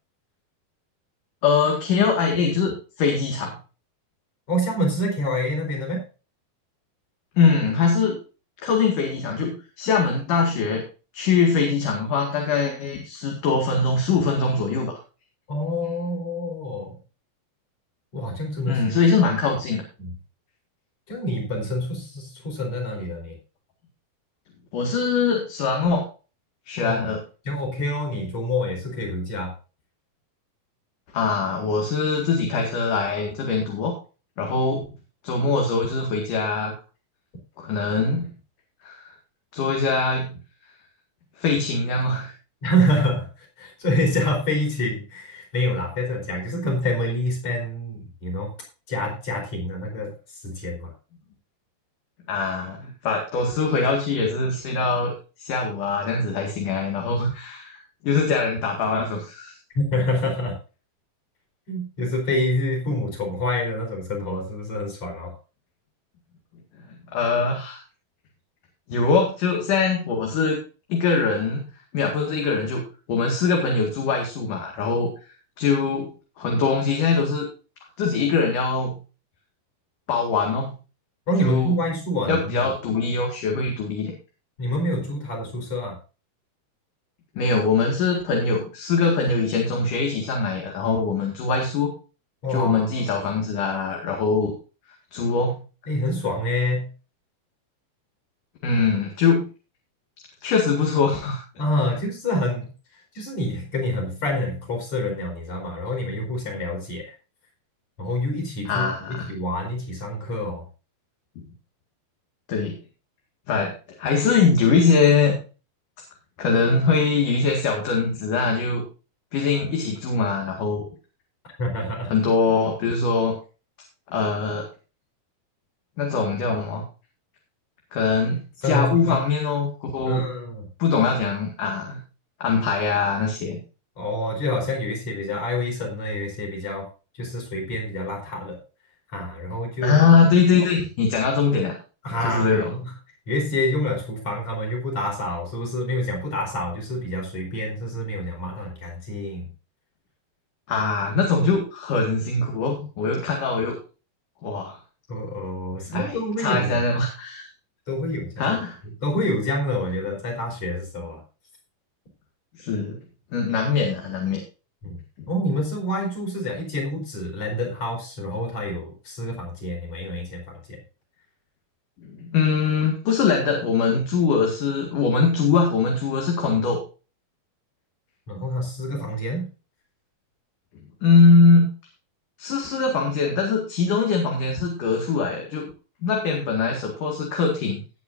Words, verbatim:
呃，K L I A 就是飞机场。哦，厦门是在 K L I A 那边的咩？嗯，它是靠近飞机场，就厦门大学去飞机场的话，大概十多分钟、十五分钟左右吧。哦，哇，这样真的嗯，是，所以是蛮靠近的。嗯，这样你本身出出生在哪里啊你？我是斯兰诺雪兰哦，莪这样 OK 哦，你周末也是可以回家。啊，我是自己开车来这边读哦，然后周末的时候就是回家，可能做一下废寝这样哦。所以下飞行没有啦，不要这样讲，就是跟 family spend，you know，家家庭的那个时间嘛。啊，把多数回到去也是睡到下午啊，这样子才醒来，然后又是家人打包那种。就是被父母宠坏的那种生活，是不是很爽哦？呃，有哦，就现在我是一个人，没有，不是一个人，就我们四个朋友住外宿嘛，然后就很多东西现在都是自己一个人要包完哦，然后你们住就外宿啊，你们要比较独立哦，学会独立一点。你们没有住他的宿舍啊？没有，我们是朋友，四个朋友以前中学一起上来的，然后我们住外宿，就我们自哇，己找房子啊，然后租哦。哎，很爽哎！嗯，就确实不错。啊，就是很，就是你跟你很 friend 很 close 的人了，你知道吗？然后你们又互相了解，然后又一起住，一起啊，玩，一起上课哦。对，但还是有一些可能会有一些小争执啊，就毕竟一起住嘛，然后很多，比如说呃那种叫什么，可能生活费，家务方面哦，过后嗯，不懂要怎样啊安排啊那些。哦，就好像有一些比较爱卫生的，有一些比较就是随便比较邋遢的啊，然后就啊，对对对，你讲到重点了，就是啊，这种。有一些用了厨房，他们又不打扫，是不是？没有讲不打扫，就是比较随便，就是没有讲抹得很干净。啊，那种就很辛苦哦，我又看到我又哇，哦哦，是不是都哎，会有，擦一下那种。都会有这样的，啊，都会有这样的，我觉得在大学的时候啊，是，嗯，难免啊，难免。嗯，哦，你们是外住是讲一间屋子 landed house，然后它有四个房间，你们一人一间房间。嗯，不是 landed，我们住的是我们租啊，我们租的是 condo。然后它四个房间，嗯，是四个房间，但是其中一间房间是隔出来的，就那边本来 suppose 是客厅，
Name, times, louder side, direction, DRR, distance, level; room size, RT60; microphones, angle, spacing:
voice 1, 1.4-3.6 7.4-8.2 8.6-10.8 11.1-15.0 18.7-19.8 24.7-26.0 26.7-27.2 31.1-33.9 34.4-34.9 35.2-36.7 37.6-38.3 38.8-39.2 39.5-40.4 41.4-42.3 52.3-55.1 55.4-59.6 67.1-67.8 68.9-70.6 70.9-75.1 75.6-76.1 76.4-77.5 78.0-79.0 80.1-80.8 81.4-81.7 82.3-84.1 87.4-91.9 92.5-94.5 95.1-95.6 98.6-99.4 100.4-101.4 108.7-109.3 112.5-112.8 113.5-115.4 116.4-118.9 119.3-120.9 122.1-123.4 124.1-124.7 126.0-126.8 127.9-130.2 130.8-132.0 132.4-133.6 139.8-141.8 142.2-142.7 150.7-153.8 154.4-154.8 155.9-157.5 158.4-158.8 162.6-163.0 163.3-164.4 165.2-165.3 172.0-176.8 181.0-181.7 182.4-185.7 186.0-187.8, left 4 dB, 60° left, 1 dB, 3.5 m, -22 dB
voice 2, 4.5-6.0 15.5-17.0 18.1-18.8 20.0-20.1 21.1-23.4 26.8-27.1 27.4-29.6 42.6-48.5 48.9-50.9 59.7-60.6 61.7-65.3 81.3-82.7 84.6-86.0 92.4-93.2 95.9-96.9 101.6-102.7 103.1-107.1 108.0-110.6 121.6-122.1 128.6-129.2 130.1-130.7 134.0-136.9 137.1-138.6 139.1-140.1 142.0-142.9 143.3-149.5 155.1-156.8 157.9-158.6 159.0-161.2 164.8-165.0 165.3-170.8 178.3-179.5, left 1 dB, 45° left, 0 dB, 5.9 m, -27 dB
18.0 x 8.1 x 2.7 m, 0.33 s
omnidirectional pair, 4.2 m